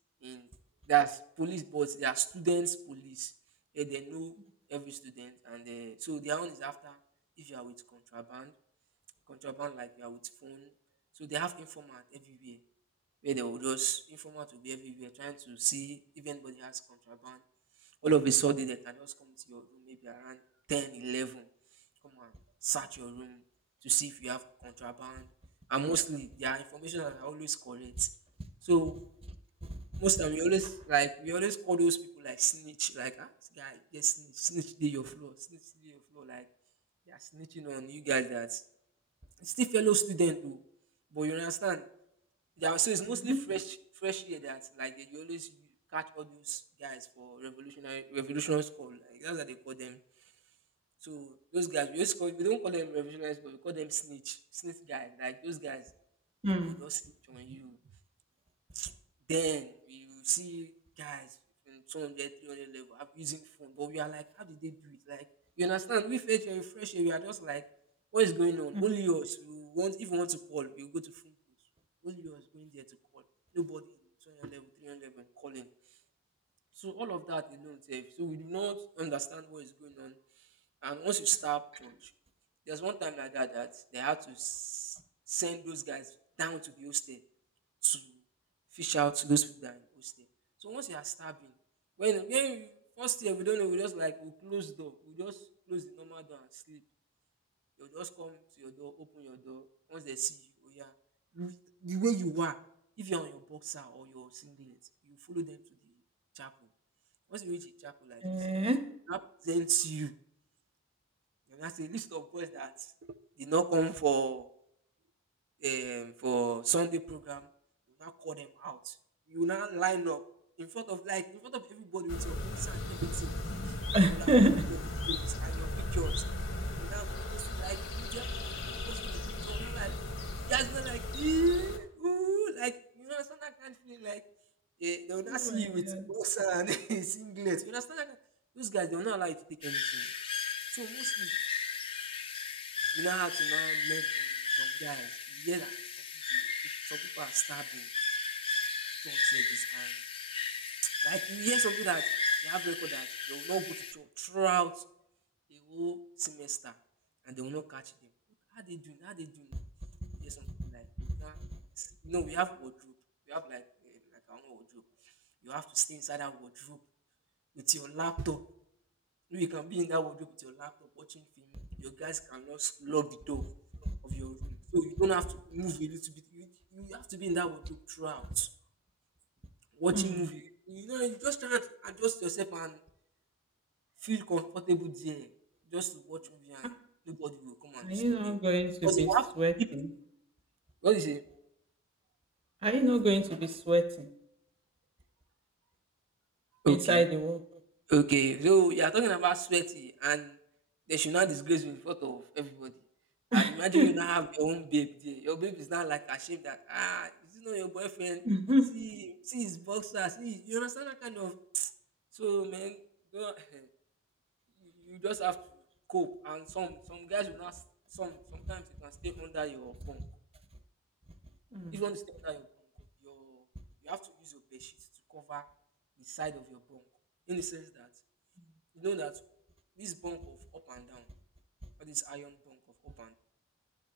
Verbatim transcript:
in that's police, but they are students police. Yeah, they know every student, and uh, so their own is after if you are with contraband, contraband like you are with phone. So they have informant everywhere where they will just informant will be everywhere trying to see if anybody has contraband. All of a sudden they can just come to your room maybe around ten, eleven, come and search your room to see if you have contraband. And mostly their information are always correct. So most time we always like we always call those people like snitch, like ah this guy just snitch, snitch dey your floor, snitch dey your floor, like they are snitching on you guys that it's still fellow student though. But you understand? Yeah, so it's mostly fresh fresh year that like they always catch all those guys for revolutionary revolutionary school. Like that's what they call them. So those guys we just call we don't call them revolutionaries, but we call them snitch, snitch guys. Like those guys they will just snitch on you. Then we will see guys in two hundred, three hundred level are using phone, but we are like, how did they do it? Like, you understand? We fetch and fresh, we are just like, what is going on? Only us. We want if we want to call, we will go to phone booth. Only us going there to call. Nobody in two hundred level, three hundred level calling. So all of that alone, sef, so we do not understand what is going on. And once you start punch, there's one time like that that they had to s- send those guys down to the hostel to fish out those people that are in hostel. So once you are stabbing, when when you, first year we don't know, we just like we close door, we just close the normal door and sleep. They'll just come to your door, open your door. Once they see you, oh yeah, you- the way you are, if you're on your boxer or your singlet, you follow them to the chapel. Once you reach the chapel like this, that presents you. And that's a list of boys that did not come for um, for Sunday program. You now call them out. You now line up in front of like in front of everybody with your boots and everything. You will have your photos and your pictures. You now post like you just post your picture. You like you guys go like "Eh, ooh," like you understand that kind of feeling like they, they will not Oh see you my with god. boxer and singlet. You understand that kind- those guys they will not allow you to take anything. So mostly you now have to now learn from some guys. You hear that some people some people are stabbing church service and like you hear something that they have record that they will not go to church throughout the whole semester and they will not catch them. How they doing? How they doing? You hear something like nah, you know we have wardrobe. We have like eh, like our own wardrobe. You have to stay inside that wardrobe with your laptop. You can be in that wardrobe with your laptop watching film. Your guys cannot lock the door of your room, so you don't have to move a little bit. You, you have to be in that wardrobe throughout watching movie. You know, you just try to adjust yourself and feel comfortable there, just to watch movie and nobody will come and Are you disturb you. not going to Because you be have to keep. sweating? What is it? Are you not going to be sweating inside Okay. the wardrobe? Okay, so you are talking about sweaty and they should not disgrace you in front of everybody. And imagine you now have your own babe there. Your babe is not like ashamed that ah, this is not your boyfriend. See, see his boxer. See, you understand that kind of. So man, don't, you, you just have to cope. And some some guys will not. Some sometimes you can stay under your bunk. If you want to stay under your bunk, your you have to use your bed sheet to cover the side of your bunk. In the sense that you know that this bunk of up and down, or this iron bunk of up and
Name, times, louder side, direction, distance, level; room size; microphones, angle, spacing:
voice 1, 0.9-3.3 3.8-4.3 4.7-7.0 7.4-7.7 8.1-8.5 9.3-10.7 11.2-12.6 13.2-16.8 17.1-17.4 18.0-19.1 19.5-20.4 20.7-21.4 22.2-22.3 22.6-23.4 23.8-25.3 25.7-28.1 28.6-29.0 30.0-33.3 33.6-35.3 35.8-36.4 37.1-38.6 39.4-40.6 41.1-41.8 42.6-43.6 44.0-45.5 45.9-50.0 51.0-55.8 56.6-57.0 57.3-57.8 58.8-58.9 59.3-60.7 61.0-61.3 61.7-65.2 65.6-67.6 68.1-71.0 72.0-72.8 73.5-73.8 74.3-75.7 76.8-80.1 80.8-81.9 82.7-84.9 85.3-86.0 86.4-87.2 87.8-88.0 88.7-90.1 90.6-91.5 92.0-95.4 95.7-96.8 97.8-99.6 99.9-100.3 100.7-100.9 101.4-101.5 101.8-102.6 103.0-104.7 105.3-105.6 106.4-106.5 107.3-108.2 109.1-109.2 109.4-110.1 111.5-112.7 113.4-114.5 115.6-117.5 118.0-118.9 119.3-120.2 120.6-123.3 123.6-123.8 124.1-124.3 125.1-126.2 126.8-129.9 130.5-134.2 134.8-138.2 138.6-139.3 139.6-140.1 140.7-141.3 143.0-144.3 144.6-145.1 145.4-145.7 146.3-146.4 146.9-147.9 149.0-149.9 151.0-152.0 152.4-154.7 155.7-156.7 157.3-157.8 158.6-159.5 160.2-160.8 161.2-161.4 161.8-162.9 163.3-163.9 164.3-164.6 165.4-166.8 167.6-168.4 169.3-170.7 171.0-171.2 171.8-173.4 174.0-178.5 179.8-182.8 184.0-185.3 185.7-186.7 187.1-188.3 188.8-189.3 189.6-189.7 190.8-191.2 196.6-197.0 197.9-200.4 200.9-202.7 203.3-208.2 208.8-211.7 212.1-212.8 213.1-213.7 214.8-215.4 215.9-217.5 218.0-220.0 221.7-222.4 223.0-223.4 223.9-224.0 224.5-224.7 225.1-225.4 226.1-226.8 227.3-227.9 228.8-229.1 229.8-230.4 230.7-231.0 231.8-232.6 233.0-233.1, right 5 dB, 70° right, 0.4 m, -34 dB
voice 2, 56.4-56.8 68.7-68.8 108.2-109.0 123.9-124.7 135.3-136.0 173.9-174.0 179.9-180.1 187.8-189.1 189.4-189.9 192.6-194.1 196.7-197.4 203.3-204.0 208.2-208.8 221.5-221.8, right 1 dB, 30° right, 0.7 m, -28 dB
sound 1, 122.1-131.8, left 1 dB, 75° left, 1.4 m, -36 dB
sound 2, 139.6-153.9, left 5 dB, 25° left, 0.4 m, -34 dB
11.0 x 10.0 x 2.3 m
head